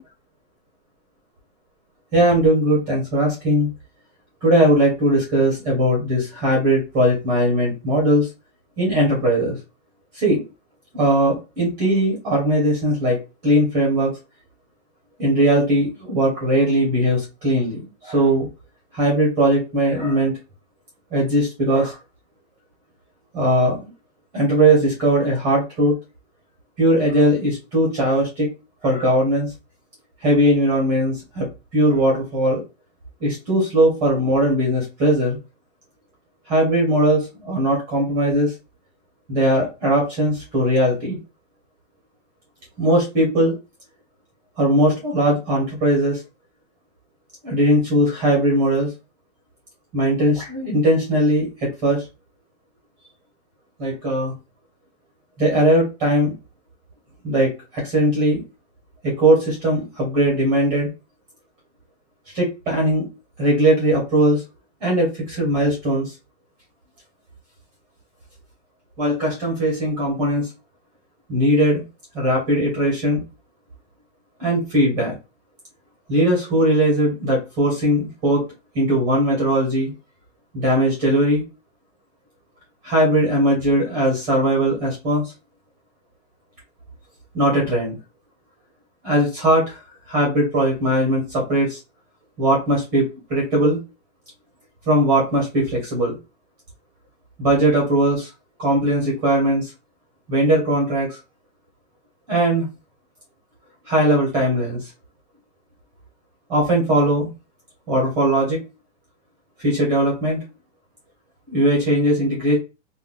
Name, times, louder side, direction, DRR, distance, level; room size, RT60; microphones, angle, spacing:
voice 1, 2.1-3.7 4.4-8.3 8.8-9.6 10.1-10.4 10.9-14.1 15.2-18.5 18.9-20.3 21.1-22.0 23.3-23.9 24.3-25.9 26.8-28.5 28.8-29.5 30.2-32.6 33.2-35.4 36.5-38.5 39.3-41.2 42.8-43.6 44.6-46.2 47.4-48.9 49.9-52.0 53.8-54.4 55.4-56.3 57.2-58.4 59.0-60.9 62.3-63.1 63.4-64.4 64.8-66.1 69.0-70.5 71.3-71.8 72.1-73.2 74.4-75.1 76.1-78.4 78.7-79.9 80.5-81.4 82.8-85.3 87.3-88.0 89.0-89.8 90.1-91.8 92.4-93.8 94.9-96.2 97.4-98.3 98.6-99.7 100.3-101.2 102.3-102.7 103.9-104.9 106.5-107.3 107.9-108.6 109.6-110.5 111.5-112.6, right 1 dB, 10° right, -1 dB, 0.5 m, -19 dB
3.6 x 2.1 x 2.3 m, 0.28 s
hypercardioid pair, 165°, 37 cm